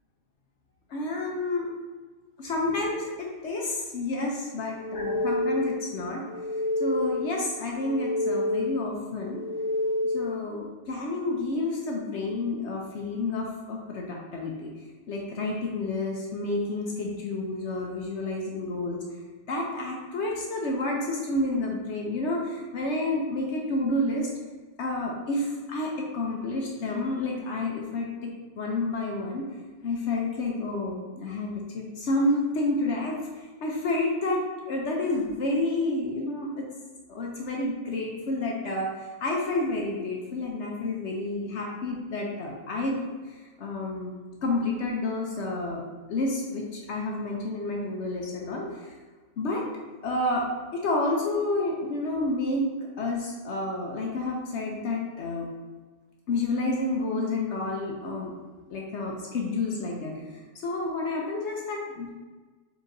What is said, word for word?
Um, Sometimes it is, yes, but uh, sometimes it's not. So, yes, I think it's uh, very often. So, planning gives the brain a feeling of, of productivity, like writing lists, making schedules, or visualizing goals. That activates the reward system in the brain. You know, when I make a to do list, uh, if I accomplish them, like I, if I tick one by one, I felt like, oh, I have achieved something today. I've, I felt that uh, that is very, you know, it's it's very grateful that uh, I felt very grateful and I felt very happy that uh, I um, completed those uh, lists which I have mentioned in my to-do list and all. But uh, it also, you know, make us uh, like I have said that. Uh, visualizing goals and all um, like uh, schedules like that. So what happens is that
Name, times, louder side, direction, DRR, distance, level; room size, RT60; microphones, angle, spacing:
voice 1, 0.9-1.7 2.4-6.2 6.8-9.4 10.0-14.7 15.1-19.0 19.5-24.3 24.8-29.5 29.8-36.7 37.1-43.0 43.3-44.2 44.4-45.8 46.1-48.9 49.4-49.7 50.0-50.5 50.7-52.7 53.0-55.5 56.3-58.3 58.7-60.1 60.5-62.1, left 2 dB, 60° left, -1 dB, 0.7 m, -30 dB
sound 1, 4.7-5.9 6.2-7.4 7.7-8.9 9.3-10.4, left 2 dB, 65° right, 1.5 m, -28 dB
4.4 x 4.0 x 2.6 m, 1.3 s
omnidirectional pair, 1.7 m